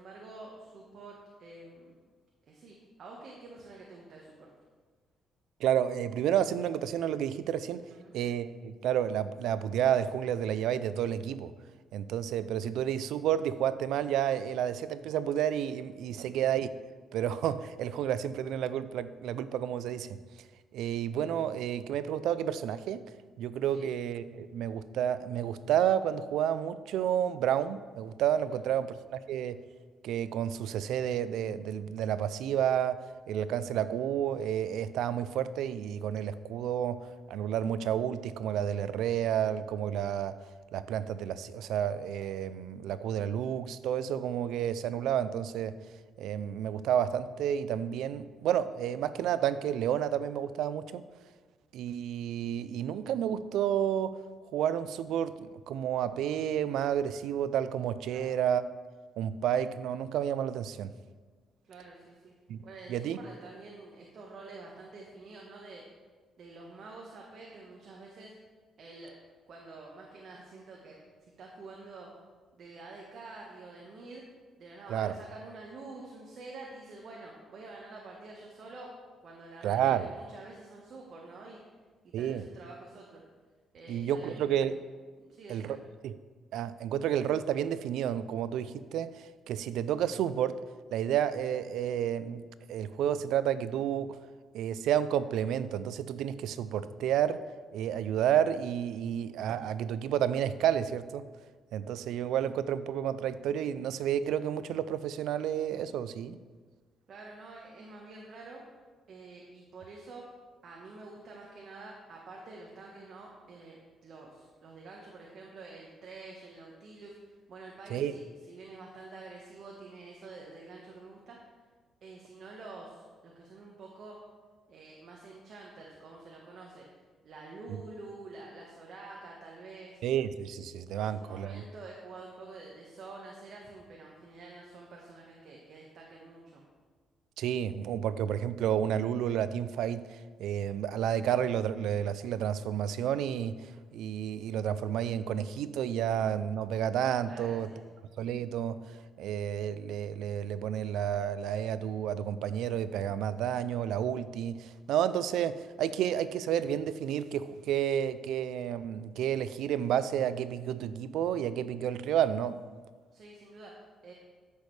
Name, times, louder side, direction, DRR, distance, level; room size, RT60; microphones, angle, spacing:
voice 1, 0.0-2.0 2.4-4.5 7.9-8.1 16.1-16.3 23.7-23.9 28.4-28.9 58.1-58.3 61.7-62.3 62.6-65.8 66.4-68.3 68.8-69.1 69.5-71.0 71.4-72.1 72.5-74.2 74.6-78.9 79.2-81.6 82.0-83.2 83.7-84.8 85.2-85.8 107.1-108.6 109.1-110.2 110.6-121.5 122.0-124.2 124.7-126.9 127.2-130.0 130.9-136.6 147.3-147.8 163.1-164.1, right 3 dB, 60° right, -1 dB, 1.3 m, -48 dB
voice 2, 5.6-7.8 8.1-11.5 11.9-16.7 17.1-20.2 20.7-23.0 23.4-29.6 30.0-40.4 40.7-45.8 46.2-51.0 51.7-54.1 54.5-58.6 59.2-60.9 62.5-62.6 62.9-63.2 74.9-75.1 79.6-80.1 82.1-82.4 83.9-84.7 85.5-85.8 86.0-86.2 86.5-90.6 90.9-92.4 92.7-94.2 94.5-97.4 97.7-101.3 101.7-106.4 117.9-118.1 130.0-131.6 137.4-140.0 140.4-143.6 143.9-147.7 148.2-148.8 149.2-162.6, right 10 dB, 85° right, 15 dB, 0.4 m, -30 dB
13.5 x 6.4 x 3.3 m, 1.4 s
cardioid pair, 90°, 0 cm